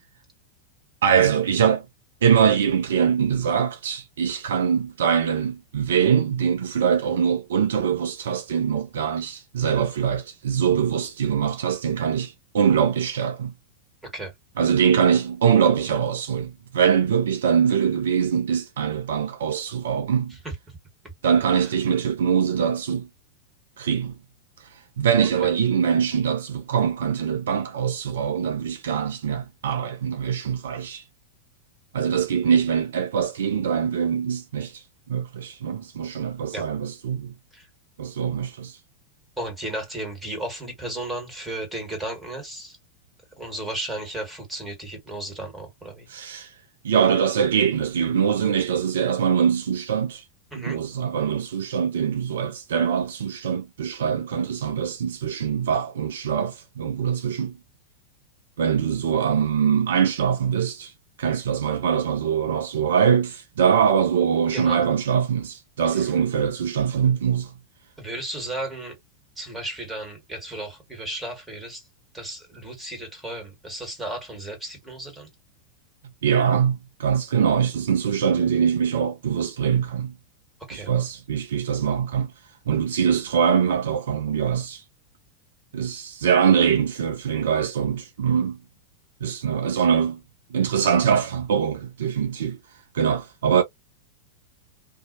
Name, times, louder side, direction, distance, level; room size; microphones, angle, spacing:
voice 1, 1.0-1.9 2.2-13.5 14.6-20.3 21.2-23.1 23.8-24.1 25.0-31.0 31.9-34.8 35.1-37.3 38.0-38.8 46.1-46.5 46.8-50.2 50.5-57.5 58.6-60.9 61.2-67.5 76.2-80.1 80.7-82.3 82.7-84.8 85.7-88.6 89.2-90.2 90.5-92.6 92.9-93.6, right 7 dB, 60° right, 0.4 m, -23 dB
voice 2, 14.0-14.3 20.4-20.5 36.5-36.7 37.5-37.7 39.4-42.8 43.4-46.1 50.5-50.8 64.5-64.8 66.0-66.1 68.0-69.0 69.4-71.8 72.1-75.3 80.7-80.9, right 1 dB, 5° right, 1.6 m, -34 dB
2.6 x 2.2 x 2.7 m
figure-of-eight pair, 90°, 0 cm